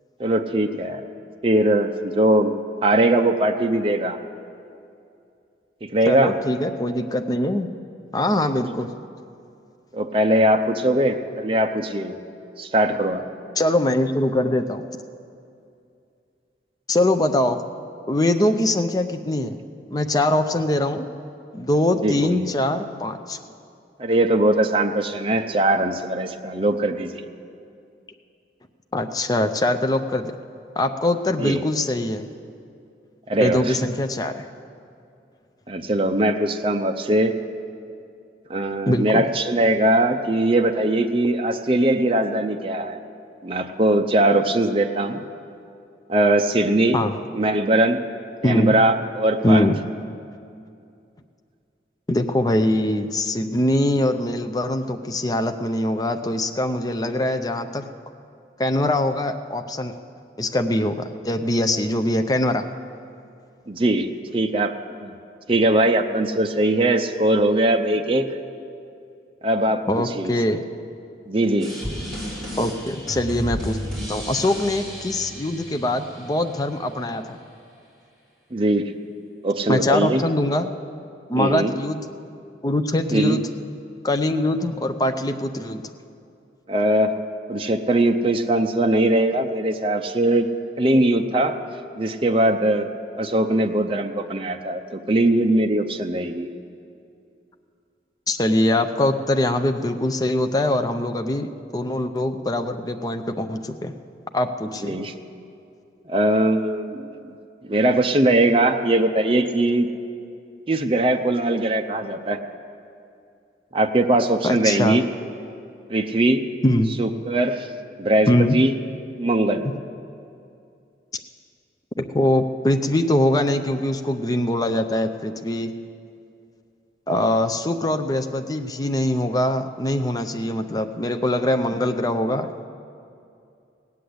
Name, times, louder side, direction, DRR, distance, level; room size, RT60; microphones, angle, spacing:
voice 1, 0.2-1.0 1.4-2.5 2.8-4.2 5.8-6.3 9.9-12.2 12.6-13.2 22.0-22.5 24.0-27.2 31.4-31.6 33.3-33.8 35.7-37.3 38.5-43.0 43.4-45.2 46.1-47.0 47.3-48.0 48.4-49.6 63.7-64.7 65.0-65.1 65.5-68.3 69.4-70.3 71.3-71.7 78.5-78.9 79.4-80.2 81.4-81.7 83.1-83.4 86.7-87.1 87.5-90.5 90.8-91.6 91.9-92.9 93.2-96.5 104.8-105.1 106.1-107.1 107.7-109.9 110.7-112.4 113.7-115.0 115.9-116.4 117.0-117.7 118.0-118.7 119.2-119.7, right 1 dB, 30° right, 4 dB, 0.5 m, -20 dB
voice 2, 6.1-7.7 8.1-8.9 13.6-14.9 16.9-17.6 18.1-19.6 19.9-21.1 21.5-23.4 28.9-30.3 30.8-32.2 33.4-34.5 38.9-39.2 46.9-47.1 48.4-48.7 49.4-49.8 52.1-57.9 58.6-59.9 60.4-62.6 69.9-70.6 72.6-73.8 74.1-77.4 79.7-80.7 81.3-82.0 82.6-83.4 84.0-85.8 98.3-103.9 104.3-105.0 114.4-115.0 116.6-117.0 118.3-118.6 122.0-125.7 127.1-132.7, left 1 dB, 20° left, 6 dB, 0.5 m, -22 dB
sound 1, 71.6-76.6, equal, ahead, 4.3 m, -32 dB
18.0 x 8.4 x 7.9 m, 2.5 s
head